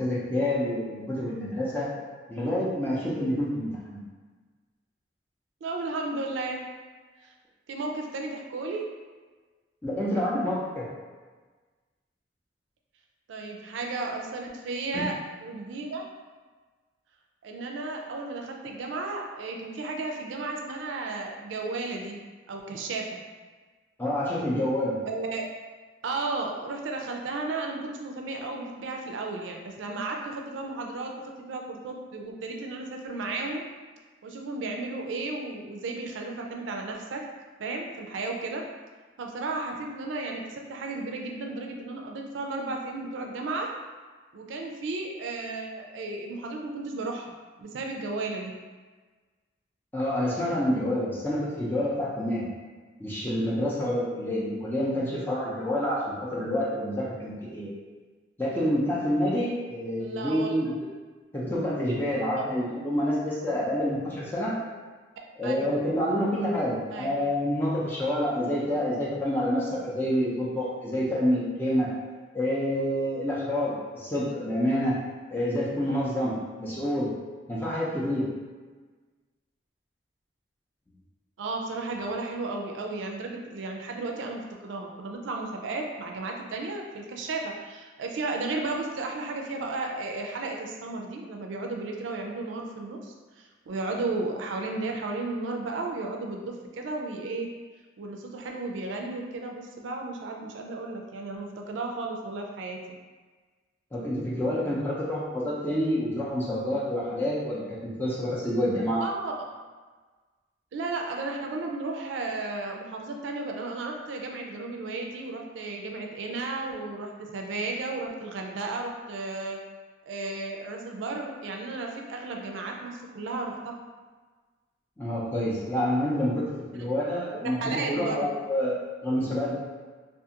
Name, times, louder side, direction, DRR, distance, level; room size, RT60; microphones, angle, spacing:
voice 1, 0.0-1.9 2.3-4.0 9.8-10.8 14.9-15.1 24.0-25.0 49.9-52.5 53.0-57.7 58.4-60.7 61.3-64.5 65.4-71.9 72.3-74.9 75.3-76.3 76.6-77.1 77.5-78.3 103.9-109.0 125.0-126.4 126.7-128.8 129.0-129.6, left 1 dB, 10° left, -7 dB, 0.5 m, -28 dB
voice 2, 5.6-6.6 7.2-7.3 7.7-8.8 13.3-15.1 15.4-16.1 17.4-22.2 22.5-23.2 25.1-25.4 26.0-33.6 34.2-37.2 37.6-38.6 39.2-43.7 44.3-47.3 47.6-48.5 60.0-60.7 62.3-62.5 65.4-65.7 66.9-67.2 81.4-97.5 98.0-102.8 109.0-109.4 110.7-119.6 120.1-123.8 126.8-126.9 127.2-128.3, right 3 dB, 80° right, 1 dB, 0.4 m, -34 dB
2.4 x 2.3 x 2.8 m, 1.4 s
head